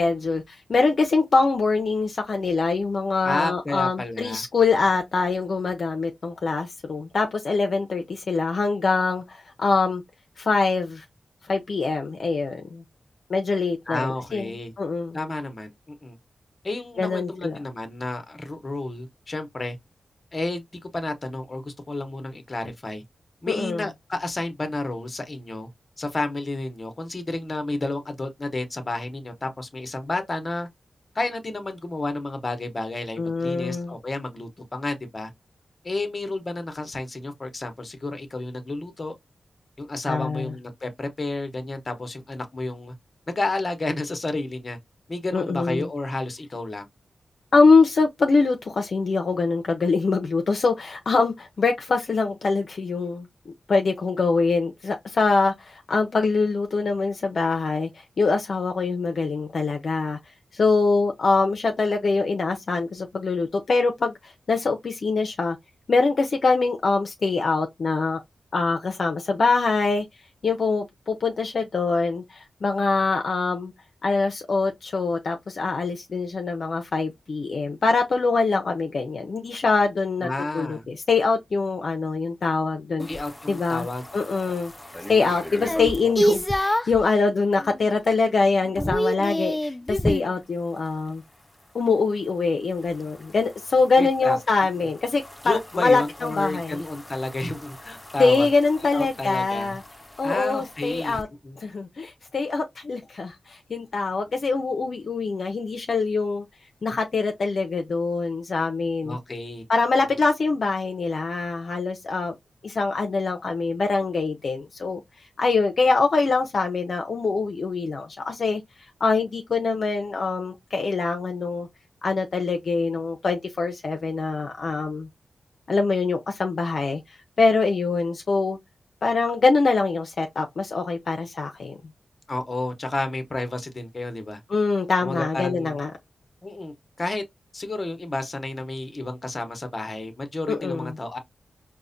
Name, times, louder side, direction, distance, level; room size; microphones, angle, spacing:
voice 1, 0.0-10.0 10.4-11.0 11.5-12.8 13.3-14.5 14.8-15.2 17.0-17.6 23.5-23.9 33.2-34.0 40.1-40.5 45.3-45.9 47.5-60.2 60.5-65.6 65.9-68.2 68.5-70.1 70.4-73.7 74.0-80.3 80.5-83.1 83.5-83.9 84.1-84.7 85.1-91.2 91.7-96.8 98.2-99.8 100.2-101.3 101.6-106.4 106.8-109.2 109.7-112.3 112.6-115.0 115.4-118.6 119.0-121.7 122.0-125.1 125.7-127.0 127.4-128.6 129.0-131.7 134.5-135.9 140.5-141.0, left 4 dB, 65° left, 0.5 m, -24 dB
voice 2, 3.2-4.4 13.9-14.7 15.1-16.2 16.6-19.8 20.3-23.0 23.4-25.7 26.0-30.7 31.1-35.3 35.8-39.1 39.8-42.9 43.3-44.8 45.1-46.9 80.2-80.9 83.1-84.0 94.0-94.4 95.4-98.5 98.9-99.8 100.2-101.6 109.0-109.6 110.0-110.1 132.3-134.4 135.0-135.8 136.4-137.2 137.5-141.2, left 2 dB, 40° left, 0.9 m, -31 dB
sound 1, 83.0-87.1 87.6-88.0 88.3-90.4 92.8-101.2, equal, 15° left, 0.3 m, -30 dB
4.6 x 2.1 x 2.6 m
cardioid pair, 70°, 0 cm